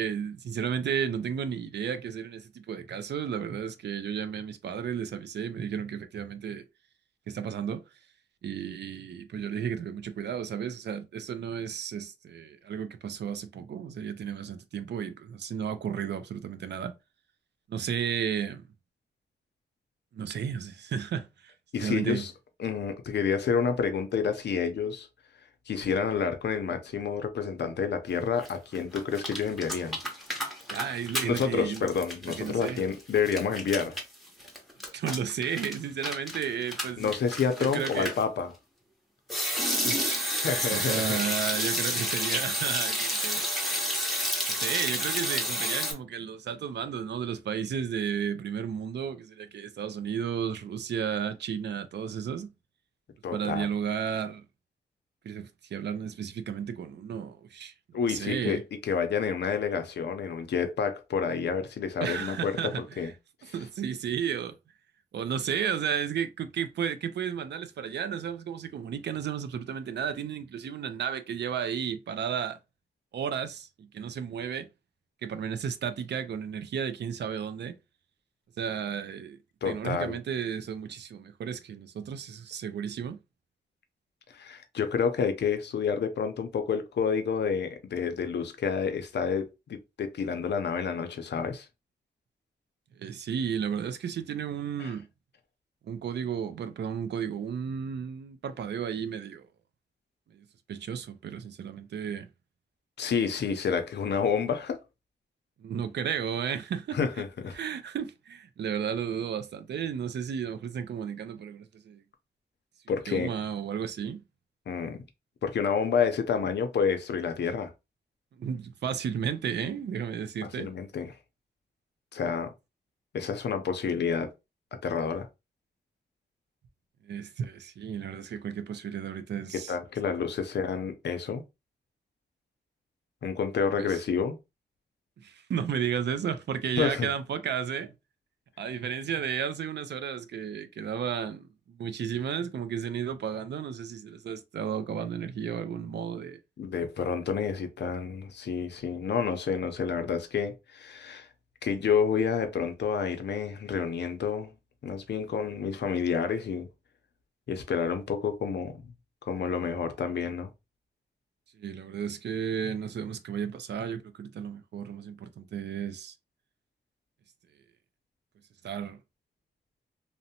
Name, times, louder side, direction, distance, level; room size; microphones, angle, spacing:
voice 1, 0.0-6.7 7.3-7.8 8.4-16.9 17.7-18.6 20.1-21.5 21.8-22.2 30.7-31.9 32.4-32.8 34.9-37.1 37.6-38.1 39.8-40.4 40.7-43.5 44.5-52.5 53.3-54.5 55.2-58.6 62.0-63.1 63.5-64.6 65.1-72.6 73.1-74.7 75.2-77.8 78.6-79.4 79.7-83.2 92.9-95.1 95.8-99.5 100.3-102.3 105.6-107.0 107.5-112.0 113.1-114.2 118.4-120.7 127.0-129.7 133.8-134.0 135.2-138.0 138.6-146.4 161.6-166.1 168.6-169.0, right 8 dB, 90° right, 0.4 m, -33 dB
voice 2, 21.7-22.3 22.6-25.1 25.7-30.0 31.3-34.0 37.0-38.5 40.4-41.2 53.2-53.7 57.9-63.1 63.5-63.6 79.6-80.2 84.3-91.7 94.8-94.9 103.0-104.8 106.9-107.6 112.9-113.3 114.7-115.0 115.4-117.7 120.6-121.1 122.1-122.5 123.1-124.3 124.8-125.3 129.7-131.4 133.2-134.4 136.8-137.1 146.6-151.3 151.6-154.5 154.8-156.7 157.5-158.9 159.3-160.5, left 6 dB, 85° left, 0.5 m, -29 dB
sound 1, 28.4-28.5 28.7-31.5 31.7-38.2 39.3-45.9, equal, ahead, 0.8 m, -30 dB
2.6 x 2.1 x 2.7 m
wide cardioid pair, 105°, 17 cm